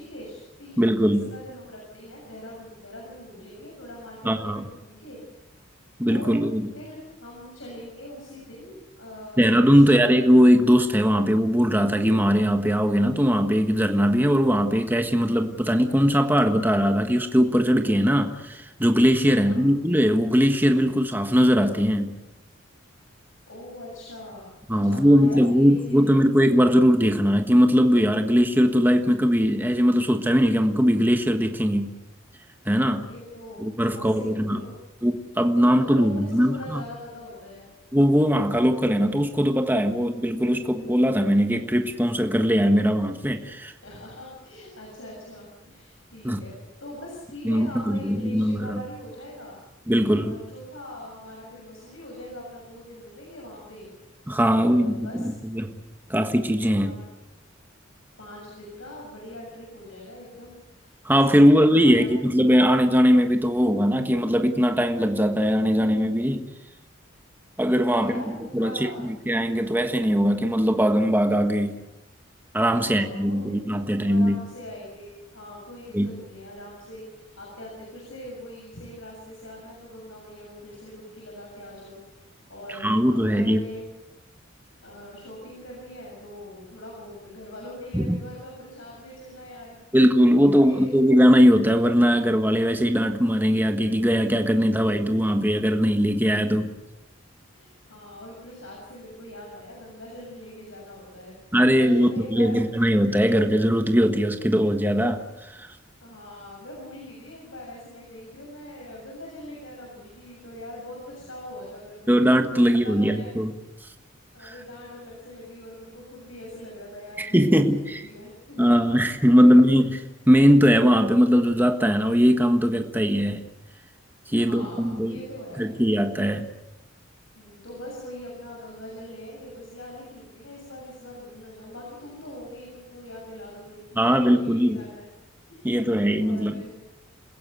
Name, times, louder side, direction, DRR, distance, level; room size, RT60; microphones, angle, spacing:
voice 1, 0.0-5.2 5.7-6.4 6.7-10.1 19.2-19.6 23.5-26.1 33.0-34.8 35.5-37.7 43.8-49.6 50.2-53.9 54.4-55.3 56.6-57.0 58.2-62.1 67.8-69.1 72.6-83.8 84.8-89.8 90.3-90.9 97.5-102.6 105.6-105.7 106.0-112.2 112.5-113.4 114.3-118.9 119.3-119.6 124.3-125.7 127.3-135.1 135.5-136.7, left 1 dB, 85° left, -2 dB, 7.3 m, -42 dB
voice 2, 0.8-1.3 4.2-4.6 6.0-6.7 9.4-22.2 24.7-31.9 32.6-33.0 33.6-34.6 35.0-36.8 37.9-43.7 46.2-46.4 47.4-48.8 49.9-50.4 54.3-55.7 56.1-56.9 61.0-66.5 67.6-71.7 72.5-74.4 75.9-76.1 82.8-83.6 87.9-88.2 89.9-96.7 101.5-105.7 112.1-113.5 114.4-114.5 117.2-118.0 118.6-120.0 120.3-123.4 124.3-125.2 125.6-126.5 134.0-134.8 135.6-136.6, equal, 10° right, 5 dB, 1.4 m, -20 dB
28.0 x 16.0 x 8.2 m, 1.0 s
head